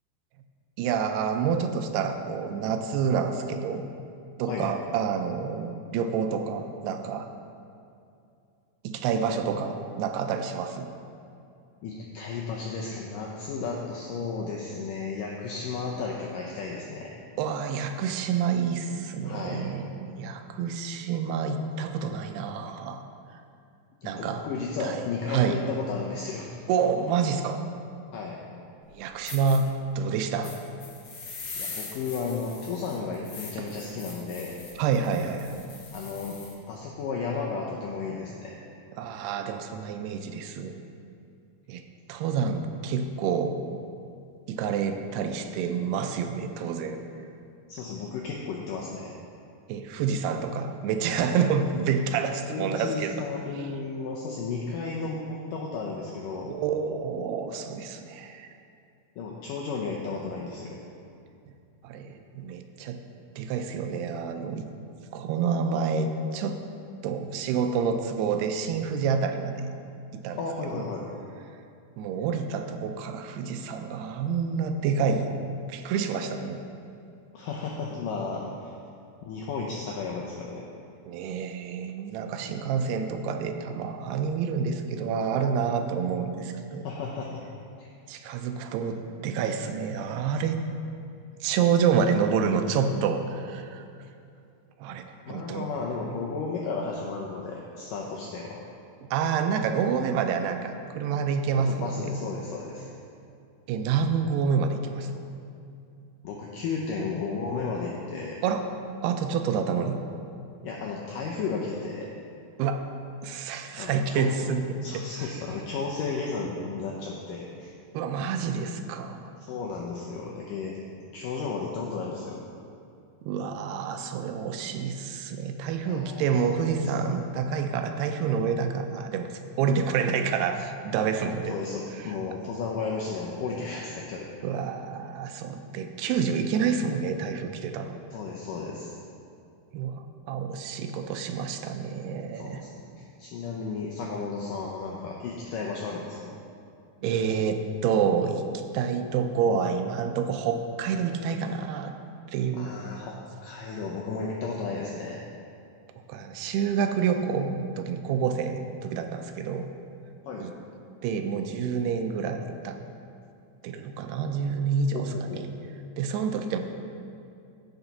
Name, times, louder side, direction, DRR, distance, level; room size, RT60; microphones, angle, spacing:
voice 1, 0.8-3.9 4.4-7.3 8.8-10.9 17.4-23.0 24.0-24.4 24.8-25.0 25.3-25.6 26.7-27.6 28.9-29.7 30.0-30.5 34.8-35.6 39.0-40.8 41.7-41.8 42.1-43.6 44.5-47.0 49.7-53.1 56.5-58.6 61.8-63.0 63.4-64.7 65.1-66.6 67.0-69.7 70.1-70.4 70.7-70.8 72.0-75.3 75.7-76.6 81.1-86.8 88.1-90.6 91.4-93.8 94.8-95.7 96.1-96.2 99.1-102.1 103.7-105.1 108.4-108.7 109.0-110.0 112.6-112.9 113.2-114.6 114.9-115.4 117.9-119.3 123.2-131.6 132.0-132.2 134.4-138.0 139.7-142.6 147.0-148.5 148.7-152.0 152.3-152.7 156.1-159.7 160.4-160.5 161.0-162.8 163.6-165.5 166.0-166.6, right 6 dB, 85° right, 6 dB, 2.6 m, -28 dB
voice 2, 11.8-17.1 19.2-19.6 24.0-26.7 28.1-28.4 31.6-34.6 35.9-36.4 36.7-38.6 47.7-49.1 52.5-56.5 59.2-60.8 70.4-71.1 77.3-78.7 79.2-80.7 86.8-87.4 87.8-87.9 95.3-98.6 101.6-102.9 106.2-108.4 110.6-112.1 113.7-114.3 114.8-117.7 119.3-120.8 121.1-122.4 125.8-126.7 131.5-134.3 138.1-138.9 142.3-142.7 143.0-146.4 152.5-155.2 160.3-160.5 164.9-165.4, left 4 dB, 85° left, -2 dB, 1.9 m, -34 dB
sound 1, 28.8-28.9 29.3-29.6 30.4-36.6, left 4 dB, 55° left, 1.8 m, -42 dB
16.0 x 5.9 x 4.0 m, 2.5 s
omnidirectional pair, 4.8 m